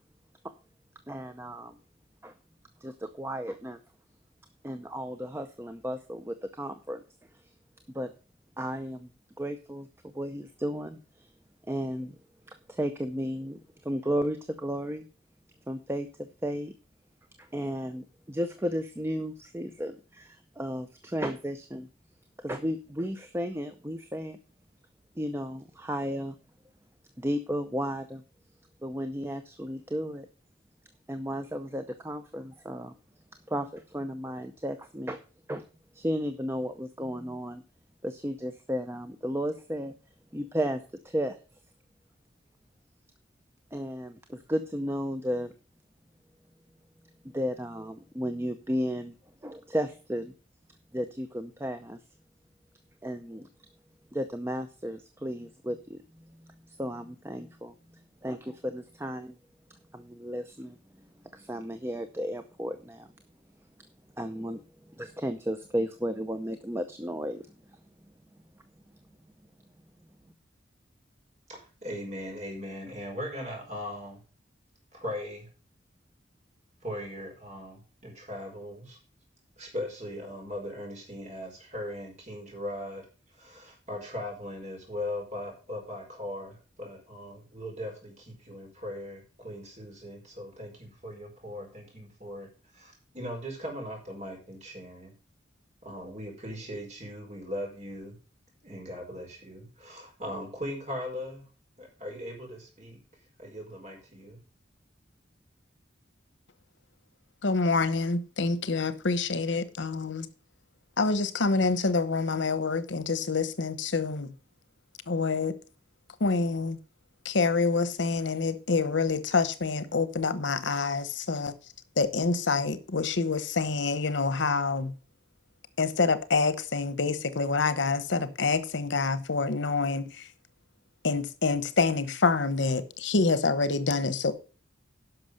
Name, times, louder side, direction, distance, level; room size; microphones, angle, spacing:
voice 1, 1.1-1.8 2.2-2.3 2.8-3.8 4.6-7.0 7.9-8.1 8.6-9.1 9.4-9.9 10.1-11.3 11.7-12.2 12.5-15.1 15.7-16.7 17.4-21.9 22.4-24.4 25.2-26.4 27.2-28.2 28.8-30.3 31.1-32.9 33.5-35.2 35.5-35.6 35.9-37.6 38.0-39.9 40.3-41.4 43.7-45.5 47.3-49.1 49.4-50.3 50.9-52.0 53.0-53.5 54.1-56.0 56.4-59.4 59.9-61.1 61.3-63.1 64.2-67.4, equal, 15° right, 0.6 m, -34 dB
voice 2, 71.5-74.2 74.9-75.5 76.8-79.0 79.6-83.0 83.3-95.1 95.8-98.1 98.6-101.4 101.8-103.0 103.4-104.4, left 1 dB, 40° right, 4.5 m, -39 dB
voice 3, 107.4-110.3 111.0-114.3 115.1-115.5 116.2-116.8 117.2-121.5 122.0-124.9 125.8-130.3 131.0-134.3, left 4 dB, 85° left, 1.0 m, -27 dB
11.0 x 5.9 x 6.5 m
head